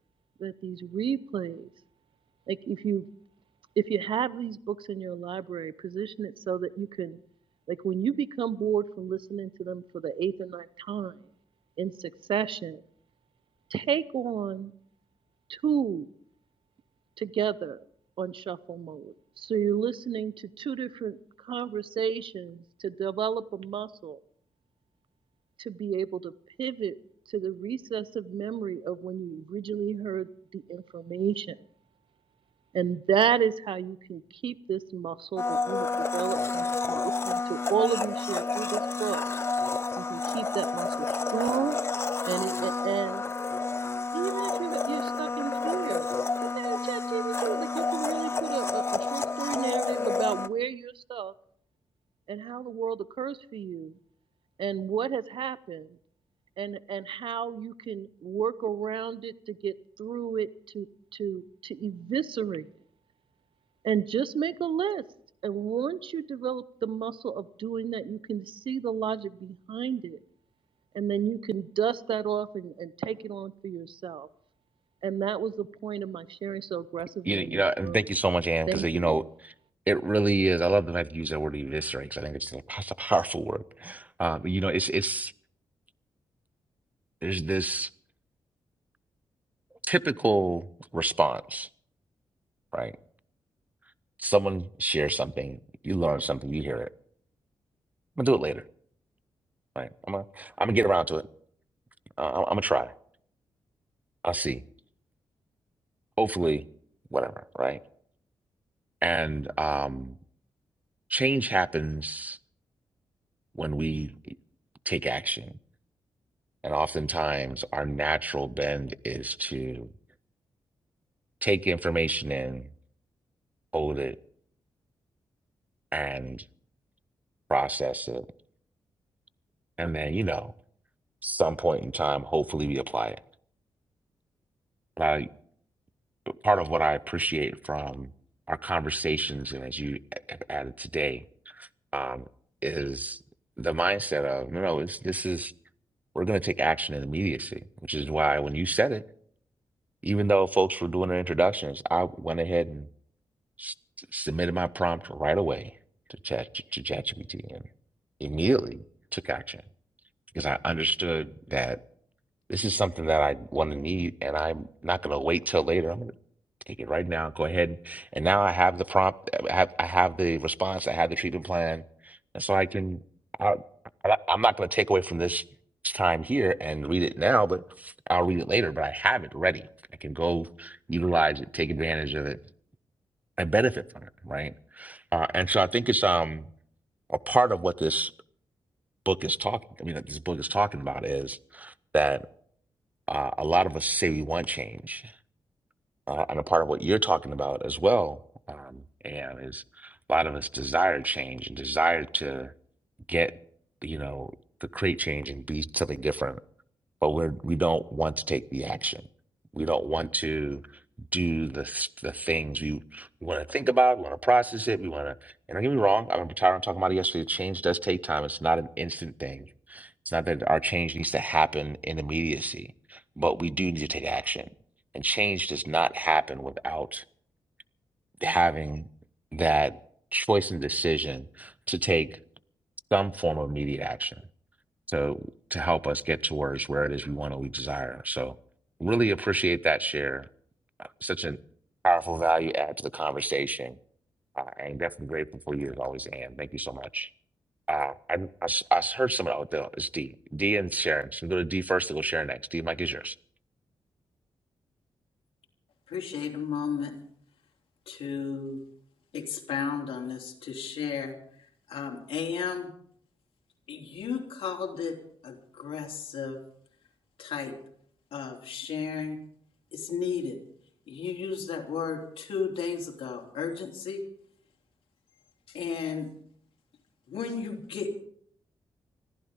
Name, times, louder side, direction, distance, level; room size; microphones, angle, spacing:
voice 1, 0.4-1.7 2.5-3.1 3.8-7.2 7.7-11.2 11.8-12.8 13.7-14.7 15.5-16.1 17.2-17.8 18.2-24.2 25.6-26.3 26.6-27.0 27.3-31.6 32.7-39.2 40.0-41.8 42.3-43.2 44.1-46.1 46.6-51.3 52.3-54.0 54.6-56.0 56.6-60.5 60.7-60.9 61.1-62.7 63.8-65.0 65.4-70.2 70.9-74.3 75.0-78.0 78.7-79.3, right 8 dB, 65° right, 0.6 m, -31 dB
Domestic sounds home sounds, 35.4-50.5, left 4 dB, 30° left, 0.6 m, -30 dB
voice 2, 77.3-79.5 79.9-85.3 87.2-87.9 89.9-90.7 90.9-91.7 92.7-92.9 94.2-95.6 95.8-96.9 98.2-98.6 99.8-101.2 102.2-102.9 104.2-104.6 106.2-106.6 107.1-107.8 109.0-110.1 111.1-112.4 113.6-114.3 114.9-115.5 116.6-119.9 121.4-122.7 123.7-124.2 125.9-126.4 127.5-128.2 129.8-130.5 131.2-133.2 135.0-135.3 136.4-138.1 138.5-142.2 142.6-143.2 143.6-145.5 146.1-147.6 147.9-149.0 150.0-152.9 153.6-155.7 156.1-157.6 158.2-158.8 159.1-159.6 160.3-161.8 162.5-166.1 166.7-173.0 173.4-173.6 174.0-175.4 175.8-179.7 180.0-182.4 183.4-186.5 187.1-188.1 189.1-192.2 193.1-195.1 196.1-198.2 198.5-202.5 203.1-203.3 203.8-204.3 204.6-206.4 207.0-209.0 209.5-210.6 211.1-224.5 224.9-227.0 228.2-228.9 229.3-229.8 230.1-232.2 232.9-234.1 234.9-235.2 235.5-238.4 238.8-240.3 240.8-241.4 241.8-243.8 244.4-247.1 247.7-253.1, right 2 dB, 15° right, 0.5 m, -27 dB
voice 3, 255.9-256.9 257.9-258.6 259.1-261.1 261.7-262.7 263.7-265.0 265.2-266.4 267.2-267.5 268.1-269.2 269.7-270.4 270.9-274.0 275.5-276.1 277.1-277.9, left 6 dB, 85° left, 3.0 m, -33 dB
24.5 x 15.0 x 3.7 m
cardioid pair, 80°, 9 cm